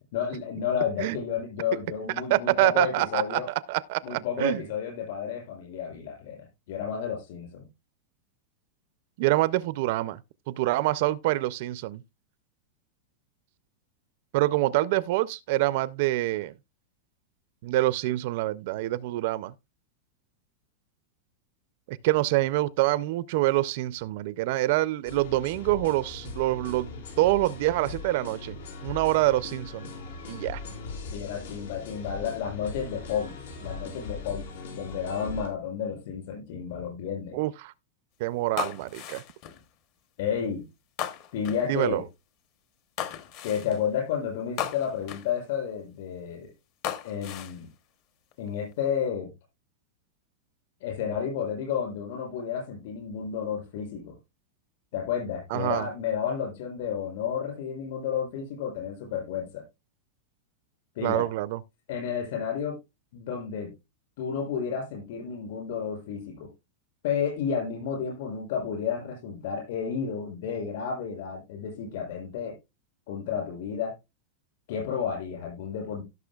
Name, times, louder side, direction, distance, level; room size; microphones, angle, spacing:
voice 1, 0.1-3.5 4.0-7.7 31.1-33.3 33.6-34.4 34.7-37.4 40.2-40.6 41.3-42.0 43.4-46.5 47.0-47.7 48.4-49.3 50.8-54.2 54.9-59.6 60.9-61.2 61.9-62.8 63.1-63.7 64.2-66.5 67.0-72.5 73.1-73.9 74.7-76.0, left 7 dB, 50° left, 6.6 m, -31 dB
voice 2, 2.3-4.6 9.2-10.2 10.5-12.0 14.3-16.5 17.6-19.5 21.9-29.9 30.3-30.6 37.3-37.7 38.2-39.2 41.7-42.0 55.5-55.9 61.0-61.6, right 17 dB, 45° right, 0.4 m, -26 dB
sound 1, 25.1-35.5, left 4 dB, 90° left, 4.2 m, -40 dB
sound 2, 38.6-39.6 41.0-41.7 43.0-43.8 44.6-45.3 46.8-47.6 48.3-48.7, left 10 dB, 35° left, 0.9 m, -36 dB
16.5 x 6.6 x 2.3 m
supercardioid pair, 180°, 0 cm